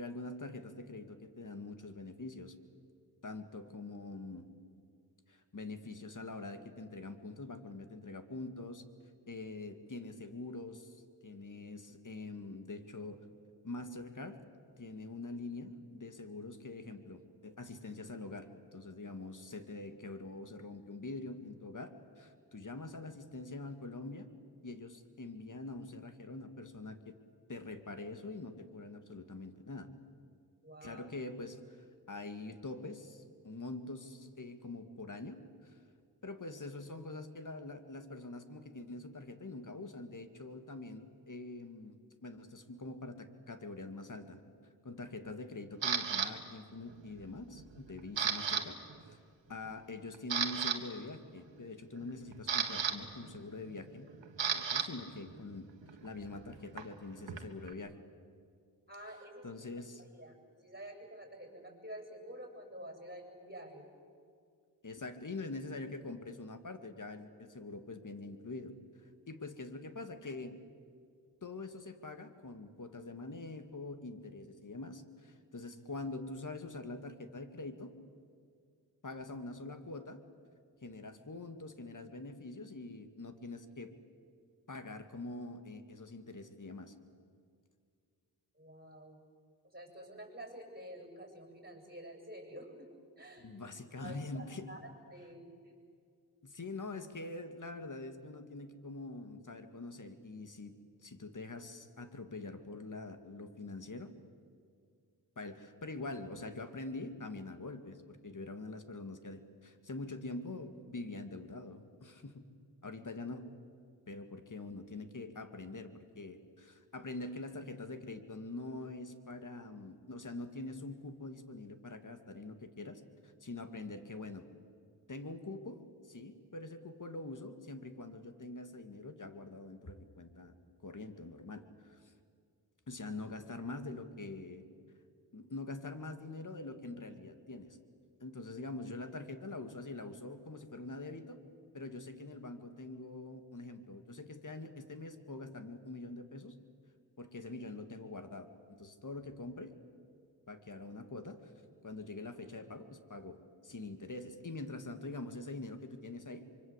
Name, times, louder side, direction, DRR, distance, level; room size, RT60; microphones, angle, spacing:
voice 1, 0.0-2.5 3.2-4.5 5.3-8.8 9.3-13.2 13.6-14.4 14.8-24.3 24.6-27.2 27.5-29.9 30.8-35.8 36.2-44.4 44.8-48.8 49.0-49.2 49.5-54.1 54.4-55.6 56.0-57.9 59.4-60.0 64.8-68.7 69.0-70.6 71.4-77.9 79.0-80.2 80.8-83.9 84.7-86.9 93.4-94.7 96.4-100.7 101.0-104.1 105.4-112.4 112.8-113.5 114.1-124.4 125.1-130.5 130.8-132.1 132.9-134.6 135.3-137.8 138.2-141.4 141.7-146.6 147.2-149.8 150.5-151.5 151.8-153.4 153.6-156.5, left 2 dB, 45° left, 8 dB, 2.2 m, -45 dB
voice 2, 30.6-31.0 58.9-59.6 60.0-63.9 88.6-89.2 89.6-92.9 93.2-93.5 93.9-95.7, right 1 dB, 20° right, 2 dB, 7.7 m, -49 dB
Camera, 45.8-46.3 46.9-47.2 47.6-48.6 48.9-49.1 49.7-49.8 50.1-50.8 52.0-54.9 55.1-57.7, right 7 dB, 85° right, 1.7 m, -35 dB
24.5 x 24.5 x 8.2 m, 2.2 s
cardioid pair, 50°, 43 cm